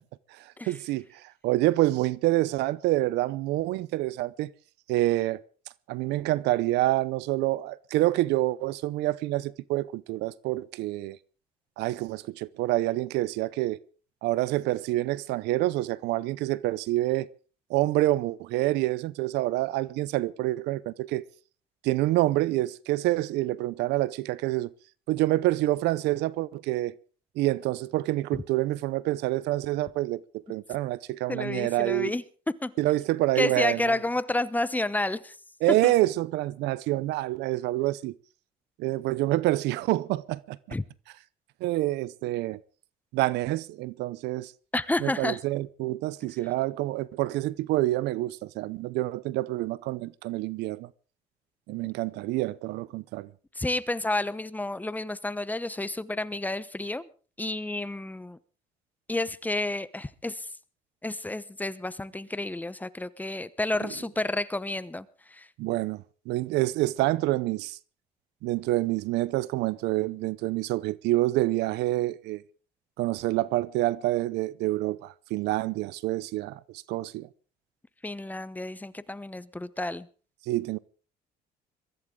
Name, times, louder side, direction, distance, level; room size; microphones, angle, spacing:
voice 1, 0.6-1.0 1.4-4.5 4.9-5.4 5.9-11.2 11.8-13.8 14.2-17.3 17.7-21.2 21.8-24.7 25.1-26.9 27.4-30.2 30.5-32.1 32.8-34.0 35.6-38.1 38.8-40.6 41.6-42.6 43.1-44.5 45.0-50.9 51.7-53.3 63.8-63.9 65.6-67.8 68.4-72.4 73.0-76.6 76.9-77.3 80.5-80.8, right 17 dB, 85° right, 0.7 m, -27 dB
voice 2, 31.3-32.7 33.4-35.3 35.8-35.9 40.7-40.8 44.7-45.4 53.6-57.1 57.4-58.4 59.1-60.5 61.0-65.1 65.3-65.5 78.0-80.1, left 2 dB, 10° left, 0.9 m, -30 dB
22.5 x 14.5 x 3.8 m
cardioid pair, 110°, 17 cm